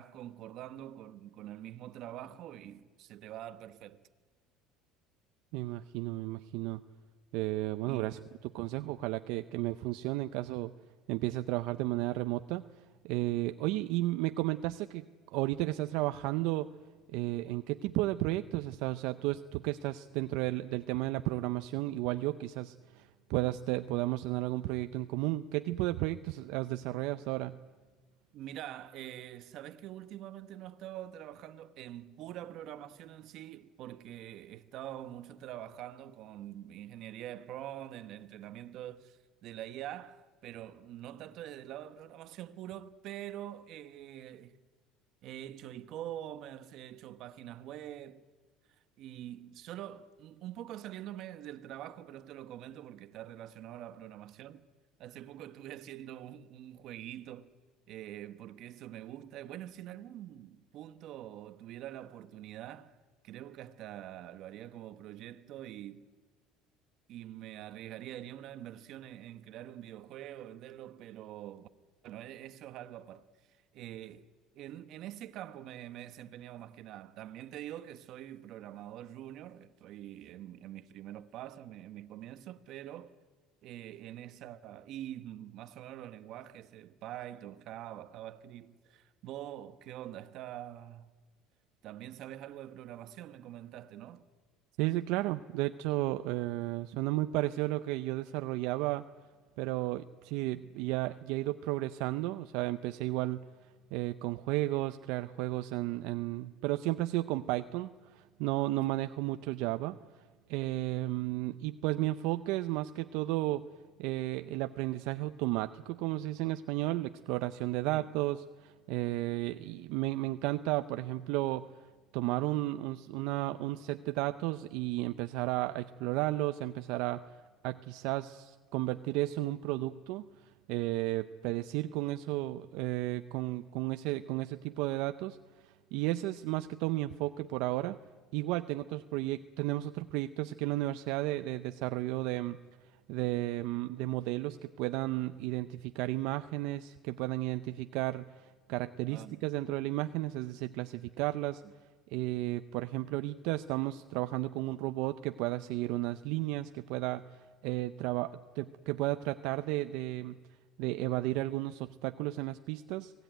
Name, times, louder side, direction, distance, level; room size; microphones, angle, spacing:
voice 1, 0.0-4.1 7.9-8.2 28.3-44.6 45.2-48.2 49.0-54.7 55.0-57.5 57.9-63.0 63.2-66.0 67.1-71.7 72.0-73.3 73.7-74.3 74.5-83.1 83.6-91.1 91.8-94.2 117.9-118.1 149.1-149.4 151.6-151.7, right 12 dB, 55° right, 1.2 m, -45 dB
voice 2, 5.5-6.8 7.3-8.2 8.5-10.7 11.1-12.7 13.0-16.7 17.1-27.6 94.8-99.0 99.6-103.4 103.9-110.0 110.5-113.6 114.0-121.7 122.1-127.2 127.6-130.3 130.7-135.4 135.6-138.0 138.3-142.6 143.1-151.6 152.1-157.2 157.6-160.4 160.8-163.1, right 17 dB, 75° right, 0.6 m, -33 dB
25.5 x 17.5 x 9.1 m
cardioid pair, 130°, 0 cm